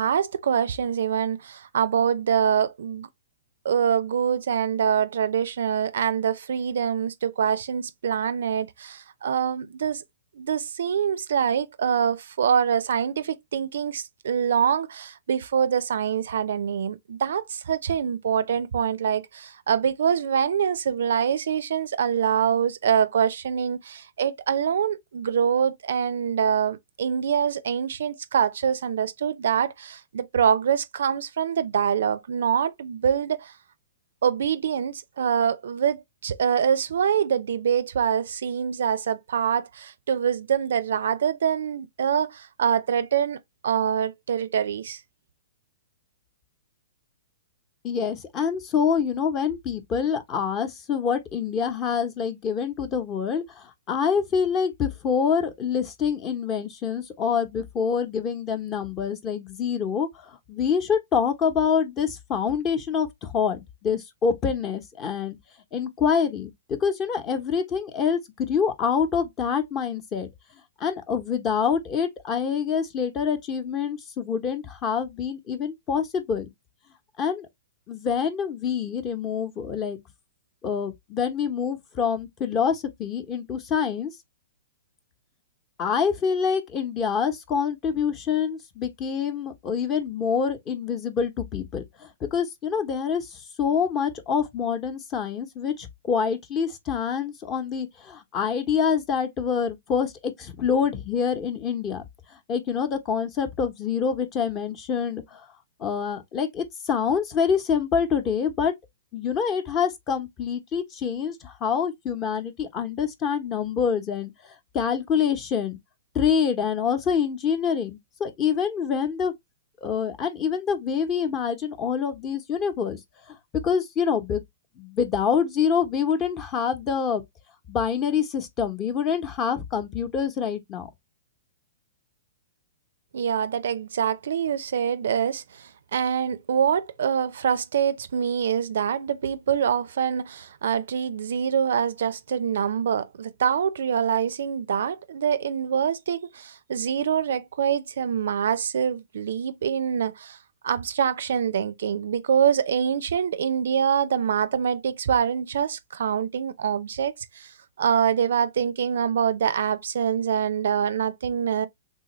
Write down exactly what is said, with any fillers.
asked questions even about the uh, goods and uh, traditional and the freedoms to questions planet. Um, this this seems like uh, for a scientific thinking s- long before the science had a name. That's such an important point, like uh, because when a civilizations allows uh, questioning it alone growth, and uh, India's ancient cultures understood that the progress comes from the dialogue, not build obedience, uh, which uh, is why the debates were seems as a path to wisdom that rather than uh, uh, threaten uh, territories. Yes, and so you know, when people ask what India has like given to the world, I feel like before listing inventions or before giving them numbers like zero, we should talk about this foundation of thought, this openness and inquiry, because you know, everything else grew out of that mindset. And without it, I guess later achievements wouldn't have been even possible. And when we remove like uh, when we move from philosophy into science, I feel like India's contributions became even more invisible to people, because you know, there is so much of modern science which quietly stands on the ideas that were first explored here in India. Like you know, the concept of zero which I mentioned, uh, like it sounds very simple today, but you know, it has completely changed how humanity understand numbers and calculation, trade, and also engineering. So even when the uh, and even the way we imagine all of these universe, because you know, be- without zero we wouldn't have the binary system, we wouldn't have computers right now. Yeah, that exactly you said is, and what uh, frustrates me is that the people often uh, treat zero as just a number without realizing that the inversing zero requires a massive leap in abstraction thinking, because ancient India the mathematics weren't just counting objects, uh, they were thinking about the absence and uh, nothingness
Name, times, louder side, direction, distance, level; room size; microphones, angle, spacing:
voice 1, 0.0-3.1 3.6-10.0 10.4-33.5 34.2-45.0 133.1-150.4 150.6-157.5 157.8-161.7, right 8 dB, 65° right, 0.4 m, -25 dB
voice 2, 47.8-60.1 60.5-65.4 65.7-70.3 70.8-76.5 77.2-77.5 77.9-80.0 80.6-84.1 85.8-91.8 92.2-93.3 93.6-102.0 102.5-105.4 105.8-108.7 109.1-114.3 114.7-115.8 116.1-119.3 119.8-123.0 123.3-124.4 124.8-127.2 127.7-130.9, left 7 dB, 30° left, 0.8 m, -26 dB
3.3 x 2.7 x 3.0 m
figure-of-eight pair, 115°, 0 cm